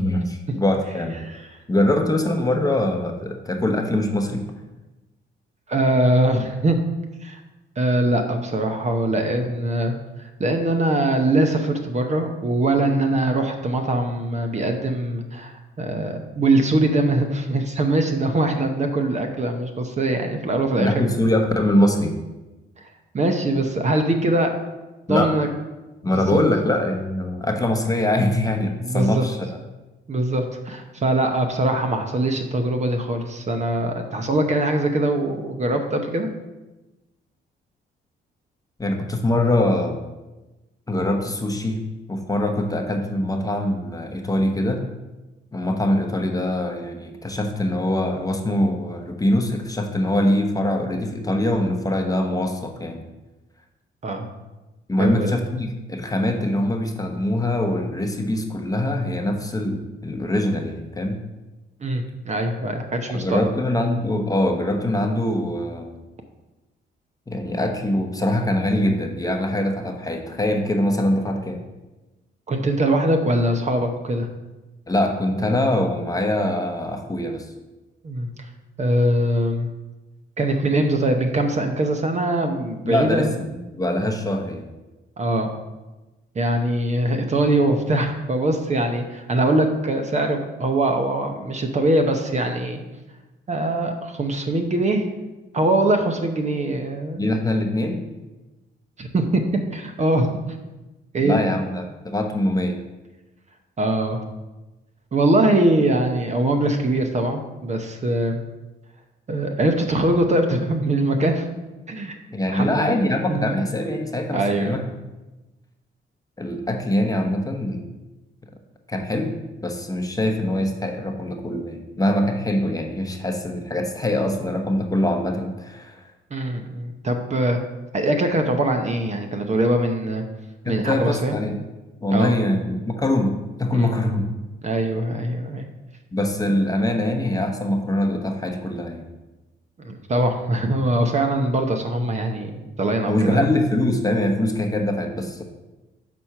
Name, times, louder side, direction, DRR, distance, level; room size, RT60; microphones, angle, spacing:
voice 1, 0.0-1.2 1.7-4.4 20.8-22.1 25.1-25.3 26.0-29.4 38.8-40.0 40.9-41.8 42.1-44.8 45.5-53.0 54.9-61.2 63.1-66.0 67.3-71.6 74.9-77.5 82.8-84.7 97.2-98.1 101.2-102.8 112.3-114.8 116.4-117.9 118.9-126.1 130.6-131.6 132.0-133.3 133.6-134.2 136.1-139.1 143.1-145.4, left 1 dB, 15° left, 3 dB, 0.9 m, -23 dB
voice 2, 5.7-6.8 7.2-7.4 7.8-21.1 23.1-24.6 25.1-25.5 26.1-26.4 28.6-29.2 30.1-36.3 54.0-54.3 55.0-55.3 61.8-63.5 72.5-74.3 78.0-78.3 78.8-79.7 80.4-83.3 85.2-85.5 86.3-92.8 93.5-95.1 95.5-97.2 99.0-99.4 99.7-100.3 101.1-101.4 103.8-104.2 105.1-108.4 109.3-111.5 111.9-112.1 112.5-112.9 113.3-113.7 114.3-114.9 126.3-127.6 127.9-130.2 130.7-131.4 132.1-132.3 133.7-134.0 134.6-135.6 136.5-137.0 139.8-143.4, right 1 dB, 35° right, 5 dB, 0.8 m, -22 dB
6.2 x 4.4 x 5.7 m, 1.1 s
cardioid pair, 90°, 20 cm